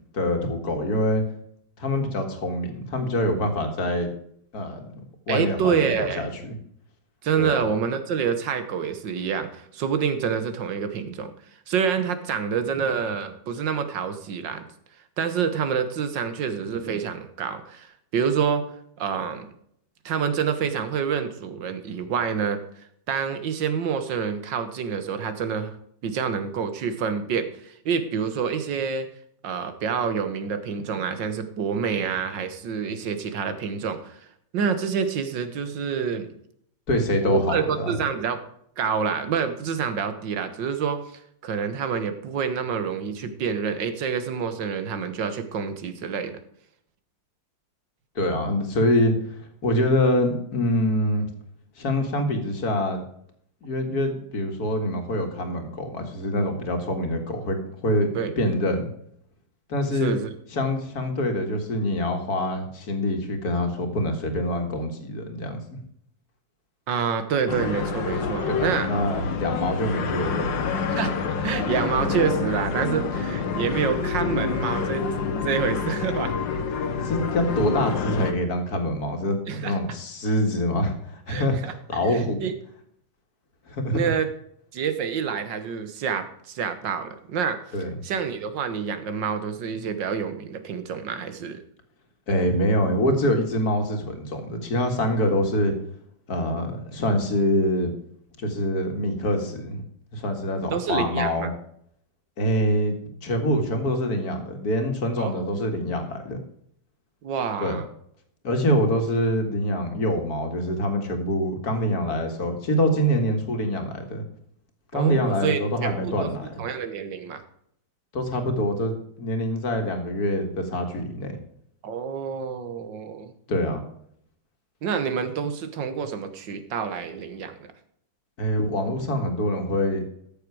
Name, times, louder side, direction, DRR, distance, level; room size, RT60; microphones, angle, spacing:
voice 1, 0.1-1.2 1.8-4.1 4.5-4.9 5.3-6.6 7.4-7.7 36.9-37.9 48.2-51.3 51.8-53.0 53.6-58.1 58.4-58.8 59.7-60.1 60.5-65.8 68.5-70.5 77.0-82.4 83.7-84.1 87.7-88.0 92.3-95.7 96.3-97.9 98.4-99.8 100.1-101.5 102.4-103.0 103.2-106.4 107.6-107.8 108.4-114.2 114.9-116.6 118.1-121.3 123.5-123.8 128.4-130.0, equal, 55° left, 5 dB, 2.3 m, -25 dB
voice 2, 5.3-6.3 7.2-11.3 11.7-14.7 15.2-18.7 19.0-19.5 20.1-22.6 23.1-25.8 26.0-29.1 29.4-34.2 34.5-36.3 37.2-38.4 38.8-41.0 41.4-46.4 58.2-58.3 60.0-60.3 66.9-68.9 70.9-71.1 71.4-75.1 75.4-76.4 79.5-79.8 81.3-81.7 82.1-82.5 83.9-84.3 84.7-87.6 88.0-91.6 100.7-101.5 105.2-105.6 107.2-107.9 114.9-116.3 116.6-117.4 121.8-123.3 124.8-127.6, right 6 dB, 75° right, 10 dB, 1.8 m, -27 dB
sound 1, 67.5-78.3, left 5 dB, 75° left, 1.8 m, -27 dB
13.5 x 6.9 x 4.7 m, 0.68 s
omnidirectional pair, 2.0 m